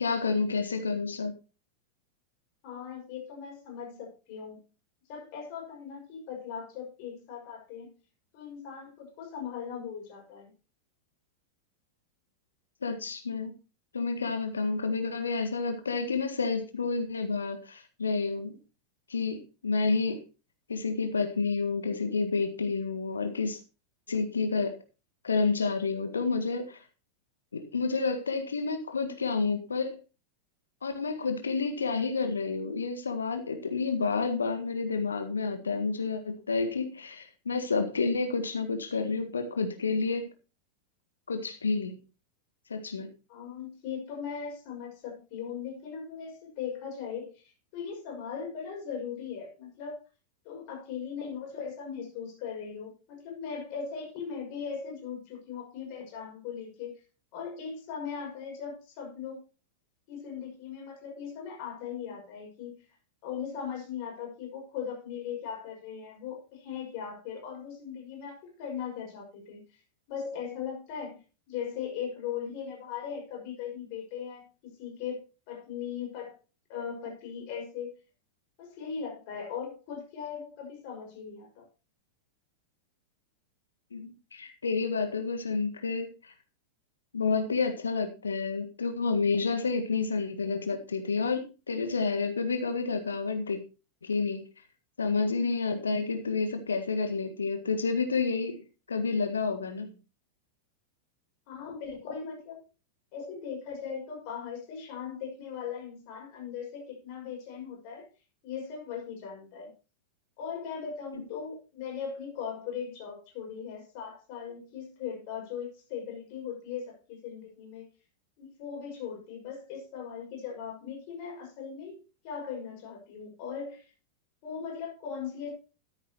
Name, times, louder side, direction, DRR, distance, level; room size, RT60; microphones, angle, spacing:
voice 1, 0.0-1.3 12.8-13.5 13.9-18.6 19.1-20.2 20.7-23.6 24.1-24.8 25.2-26.8 27.5-30.0 30.8-40.3 41.3-42.0 42.7-43.1 83.9-86.3 87.1-93.6 94.0-94.4 95.0-98.6 98.9-99.9 111.1-111.2, left 4 dB, 75° left, 7 dB, 1.7 m, -29 dB
voice 2, 2.6-4.6 5.1-7.9 8.3-10.5 43.3-50.0 50.4-57.0 57.3-59.4 60.1-62.8 63.2-69.6 70.1-71.2 71.5-74.4 74.8-76.3 76.7-77.9 78.6-81.7 101.5-102.6 103.1-108.1 108.4-109.7 110.4-117.9 118.4-123.9 124.4-125.5, left 7 dB, 45° left, 1 dB, 5.8 m, -39 dB
13.0 x 10.0 x 3.0 m, 0.32 s
figure-of-eight pair, 90°, 0 cm